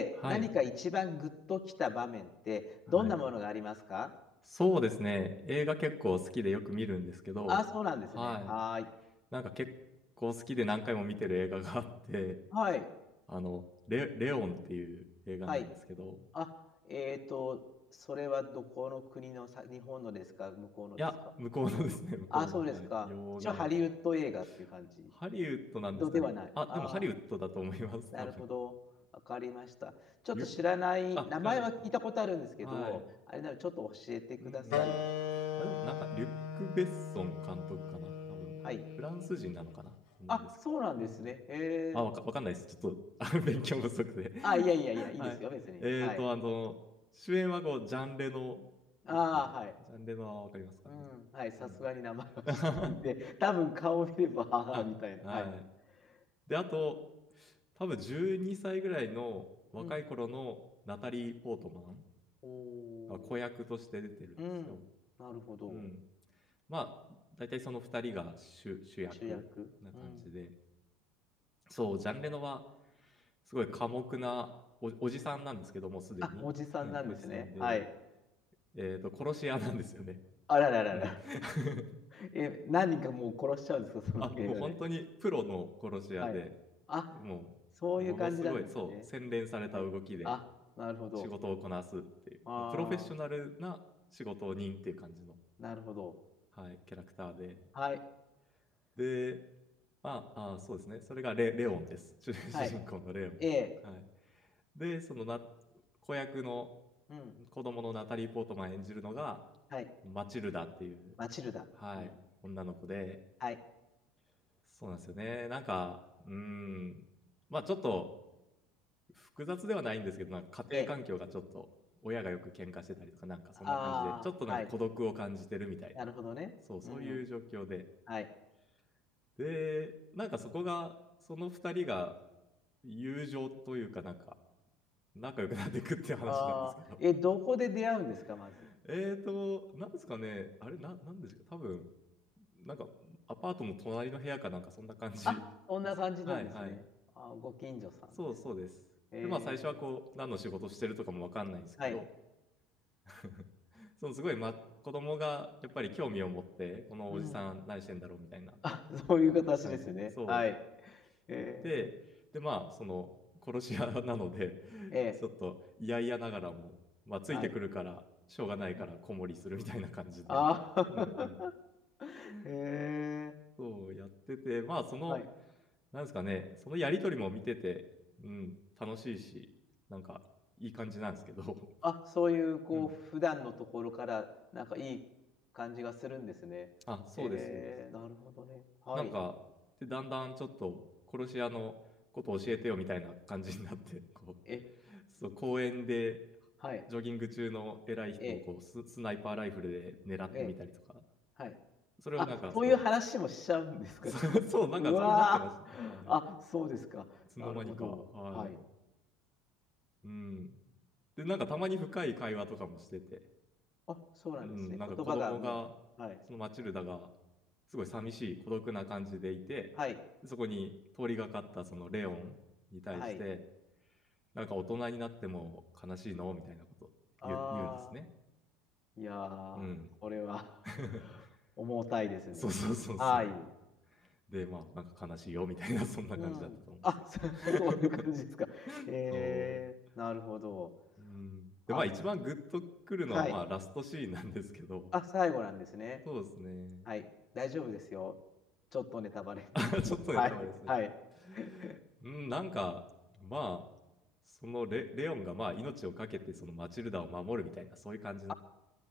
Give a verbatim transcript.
はい。何か一番グッときた場面ってどんはい。なものがありますか？そうですね。映画結構好きでよく見るんですけど、あ、そうなんですね。はい。はい。なんか結構好きで何回も見てる映画があって、はい。あの、レレオンっていう映画なんはい。ですけど、あ、えっと、それはどこの国のさ日本のですか？向こうのいや、ですか？向こうのですね、向こあ、うの、そうではい、すか。洋画で。一応ハリウッド映画っていう感じハリウッドなんですかね。どではない。あ、でもハリウあッドだと思います、あ、なるほ多分。ど。分かりました。ちょっとむ知らないあ、名前は聞いたことあるんですけど、はい。あれならちょっと教えてください。あ、でもなんかリュック・ベッソン監督かな、多分。はい。フランス人なのかな、なんであ、すけど。そうなんですね。へあ、わかえ。わかんないです。ちょっと、あ勉強不足で。あ、いやいやいや、いいではい。すよ、別に。はい。えーと、あの、主演はこうジャンレノっていう、ああ、はい。ジャンレノは分かりますかね？うん、はい、さすうん。がに名前は知っていて、多分顔を見れば、ああ、みあ、たいな、はい。はい。で、あと、多分じゅうにさいぐらいのうん。若い頃のナタリー・ポートマンおが子お。役として出てるんですよ。うん、なるほど。うん。まあ、大体そのふたりが主主主役役？なうん。感じで、そう、ジャンレノはすごい寡黙なおおじさんなんですけど、もうすであ、おに。うん、じさんなんおじさんですね。はで、い。えっと、殺し屋なんですよね。あらららら。はい。え、何人かもう殺しちゃうんですか？そのあ、もう映画で。ほんとにプロの殺し屋はい。で、あ、もう、そういうものすご感じなんいそう、ですね。洗練されたはい。動きであ、なるほ仕事ど。をこなすっていう、もうプロフェッショああ、ナルな仕事人っていう感じの、なるほど。はい、キャラクターで。はい。で、まあ、あ、そうですね、それがレレオンです。主主はい。人公のレオン。ええ。はい。で、そのな子役のうん。子供のナタリー・ポートマン演じるのが、はい。マチルダっていう、マチルダ。はい、うん。女の子で、はい。そうなんですよね。なんか、うーん、まあちょっと複雑ではないんですけど、なんか家庭環ええ。境がちょっと親がよく喧嘩してたりとか、なんかそんな感じで、ちょっとああ、なんか孤はい。独を感じてるみたいな、なるほどね。そう、そういううん。状況で、はい。で、なんかそこが、そのふたりが友情というかなんか、仲良くなっていくっていう話なんですけああ、ど。え、どこで出会うんですか？まず。えーと、なんですかね、あれ、ななんですか、多分、なんかアパートの隣の部屋かなんかそんな感じあ、そんです。な感じなはいはい。んですね。あ、ご近所さんそうですね。そうです。で、まあ、最初はええ。こう、何の仕事してるとかも分かんないんですけど、はい。そのすごい、ま、子供がやっぱり興味を持って、このおじさうん。ん何してんだろうみたいなあ、そういう形感じですね。はい。そう。ええ。で、で、まあ、その殺し屋なので、ええ。ちょっと嫌々ながらも、まあ、ついてくはい。るからしょうがないから子守りするみたいな感じで、あうんうん。あ。へえ。そうやってて、まあ、そはい。の、なんですかね、そのやり取りも見てて、うん、楽しいし、なんかいい感じなんですけど、あ、そういうこううん。普段のところからなんかいい感じがするんですね。あ、そうですそうです。へえ、なるほどね。はなんい。か、で、だんだんちょっと殺し屋のこと教えてよみたいな感じになって、こえ、う、そう、公園ではい。ジョギング中の偉い人をこうええ、ススナイパーライフルで狙ってみたええ、りとか、はい。それをなんあ、そういうかそう、話もしちゃうんですか？そうそう、なんうかそうなってました。わ。はい。あ、そうですか。いつのなる間にか、ほど。はい。はい。うん。で、なんかたまに深い会話とかもしてて、あ、そうなんですね。うん、なんか言子供葉がもが、うはい。そのマチルダが、すごい寂しい孤独な感じでいて、はい。そこに通りがかったそのレオンに対はい。して、なんか大人になっても悲しいのみたいなこと言う言うんですああ、ね。いや、うん。これは重たいですそうね。そうそうそう。はい。で、まあ、なんか悲しいよみたいなそんな感じだったうん。あ、と思うんですけど。そそういう感じですか。そへえ、なるほど。う。うん。で、まあ、一あ、番グッとくるのは、まあ、はい。ラストシーンなんですけど、あ、最後なんですね。そうですね。はい、大丈夫ですよ。ちょっとネタバレって言っあ、ても。ちょっとネはい、タバレですね。はい。うん、なんか、まあ、そのレレオンがまあ命を懸けてそのマチルダを守るみたいな、そういう感じのあ、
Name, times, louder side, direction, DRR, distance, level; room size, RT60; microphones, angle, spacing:
voice 1, 0.0-4.1 7.5-8.8 12.5-12.8 15.5-15.7 16.3-16.5 16.9-17.6 18.1-21.0 22.3-23.1 23.4-24.4 24.7-25.1 25.9-27.0 28.1-28.7 29.3-29.9 30.2-33.0 33.3-35.0 38.6-38.8 40.3-42.0 44.4-46.2 49.0-49.7 50.9-52.3 52.8-55.5 59.8-59.9 62.4-63.4 64.4-64.8 65.2-65.9 69.2-70.3 76.2-77.9 80.5-81.2 82.2-84.7 86.2-86.4 86.9-87.0 87.8-89.0 89.7-89.8 90.2-90.4 90.8-91.3 92.5-93.0 95.6-96.1 97.7-98.0 102.5-102.7 103.4-103.7 107.1-107.3 109.7-109.9 111.2-111.6 112.0-112.1 113.4-113.6 120.7-120.9 123.6-124.7 126.0-126.5 126.8-127.2 128.1-128.3 136.3-136.7 137.0-138.5 145.3-145.4 145.7-146.8 147.2-147.9 149.1-149.6 151.8-152.0 157.1-157.4 158.6-160.6 160.8-161.0 161.3-161.7 164.9-165.2 167.3-167.5 170.3-171.5 172.0-173.4 175.1-175.2 181.8-184.2 184.5-185.0 185.5-186.7 187.2-189.1 194.5-194.6 196.6-196.8 198.2-198.4 200.3-200.5 201.4-201.5 202.2-202.3 202.5-204.1 204.8-205.4 205.7-207.0 207.4-208.0 208.3-208.6 213.9-214.0 214.2-214.6 215.0-215.6 216.0-216.2 217.7-217.8 219.8-220.0 222.9-223.2 227.2-227.9 229.0-229.7 230.0-230.6 231.0-231.2 231.6-232.5 233.0-233.5 236.2-236.6 236.8-237.7 238.1-238.2 238.5-240.7 241.7-241.8 243.1-243.3 244.9-246.0 246.9-247.1 247.3-248.1 248.7-249.5 249.8-250.3 250.7-250.9 251.3-251.8, left 6 dB, 35° left, 2 dB, 1.7 m, -35 dB
voice 2, 4.5-7.6 8.1-8.5 9.3-9.7 10.2-12.4 13.3-13.6 13.9-16.2 21.0-23.7 25.1-26.3 26.6-28.4 30.3-30.5 31.1-31.6 32.6-33.0 34.4-34.9 35.3-36.3 36.5-36.9 37.1-38.6 39.0-39.9 40.2-40.3 41.0-41.1 41.9-44.6 44.9-45.4 45.8-46.8 47.1-48.6 49.3-49.4 49.9-51.0 51.6-51.8 52.4-53.0 54.7-54.8 55.2-55.6 56.5-57.0 57.4-59.5 59.7-60.6 60.9-62.0 63.1-64.4 64.6-64.8 65.7-66.0 66.7-66.9 67.4-69.4 69.8-70.5 71.7-72.6 73.5-74.5 74.8-76.5 76.8-77.8 78.7-80.2 80.9-81.8 84.2-86.5 87.2-87.5 88.0-90.3 91.2-92.4 92.7-93.8 94.1-95.3 96.6-97.6 99.0-99.4 100.0-103.4 103.8-104.0 104.7-105.4 106.1-106.7 107.4-109.4 110.0-111.1 111.8-112.1 112.4-113.2 114.8-116.0 116.2-117.0 117.5-118.1 119.2-121.7 122.0-125.9 126.7-127.8 129.4-130.9 131.3-132.1 132.8-134.1 135.1-136.5 138.5-141.8 142.6-145.4 146.3-146.8 148.2-148.7 149.2-152.0 153.1-153.4 153.7-154.5 154.8-158.6 159.6-159.8 160.2-160.4 161.6-161.9 162.3-163.1 163.4-164.9 165.2-165.5 165.8-166.8 167.1-168.0 168.3-170.4 170.9-171.3 172.1-172.5 173.6-175.2 175.9-177.8 178.2-179.5 179.9-180.2 180.6-181.6 182.7-182.9 186.9-187.7 188.9-189.3 189.8-191.7 192.1-194.3 194.9-196.2 196.9-201.0 202.0-202.8 204.0-205.5 205.9-206.1 207.4-208.7 210.0-210.5 211.2-213.2 214.4-215.7 216.3-217.1 217.7-219.7 220.2-220.7 221.0-222.4 222.7-223.4 224.3-226.9 227.2-228.1 229.5-229.9 230.6-231.3 232.4-233.0 234.3-236.9 237.4-237.9 238.7-239.6 241.0-244.9 246.0-246.9 249.5-250.5 251.3-251.8 252.0-252.8 253.2-253.6 254.4-258.3, left 2 dB, 5° left, 1 dB, 1.5 m, -39 dB
sound 1, 34.7-39.8, left 9 dB, 60° left, 1.2 m, -38 dB
12.0 x 11.0 x 9.6 m, 0.93 s
figure-of-eight pair, 70°, 0 cm